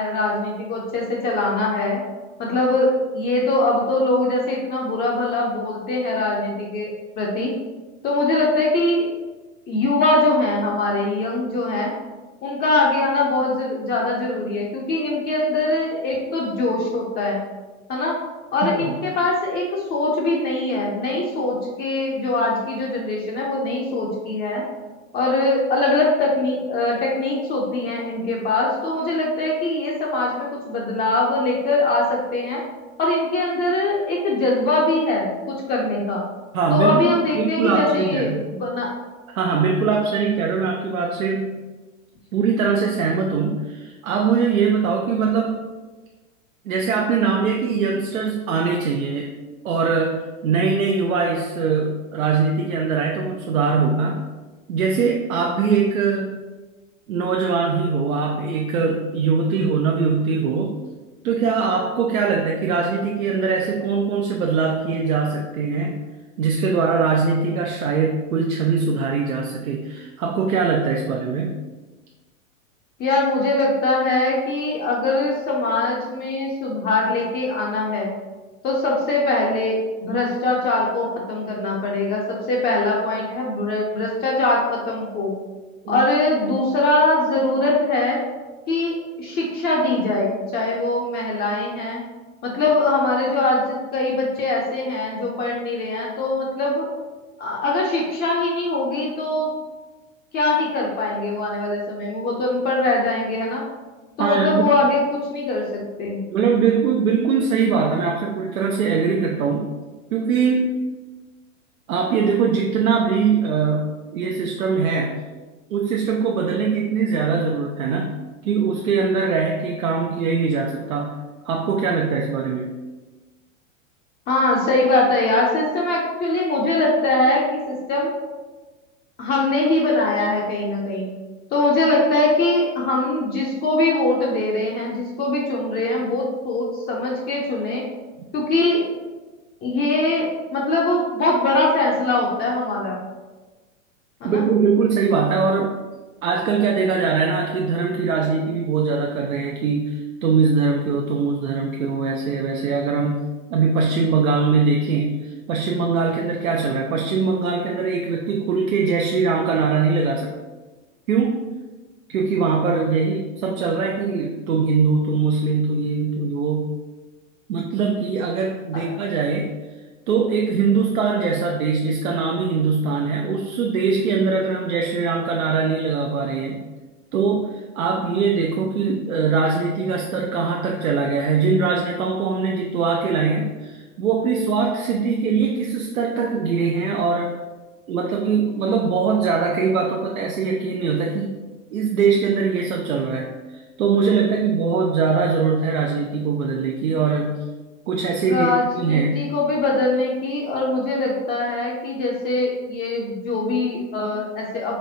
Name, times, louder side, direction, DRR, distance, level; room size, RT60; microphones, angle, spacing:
voice 1, 0.0-2.0 2.4-7.5 8.0-9.1 9.7-11.9 12.4-17.4 17.9-18.2 18.5-24.6 25.1-32.6 33.0-36.2 36.7-38.9 73.0-78.1 78.6-85.3 85.9-88.2 88.7-92.0 92.4-96.9 97.4-99.5 100.3-103.6 104.2-106.2 124.3-128.1 129.2-131.1 131.5-137.8 138.3-138.8 139.6-143.0 144.2-144.4 168.7-168.8 198.3-204.8, left 2 dB, 25° left, -2 dB, 0.5 m, -22 dB
voice 2, 18.6-19.0 36.5-38.5 39.3-41.6 42.3-45.6 46.7-49.3 49.6-54.2 54.7-56.4 57.1-60.8 61.2-66.0 66.4-71.6 85.8-86.0 104.2-104.7 106.3-109.7 110.1-110.7 111.9-113.9 114.1-115.2 115.7-118.2 118.4-121.1 121.4-122.7 144.2-145.8 146.2-160.3 161.1-161.4 162.1-166.7 167.5-169.5 170.1-176.6 177.1-187.3 187.9-191.4 191.7-197.4 197.9-198.5 198.7-199.3, right 5 dB, 90° right, 1 dB, 0.5 m, -22 dB
4.2 x 3.3 x 2.6 m, 1.2 s
hypercardioid pair, 110°, 41 cm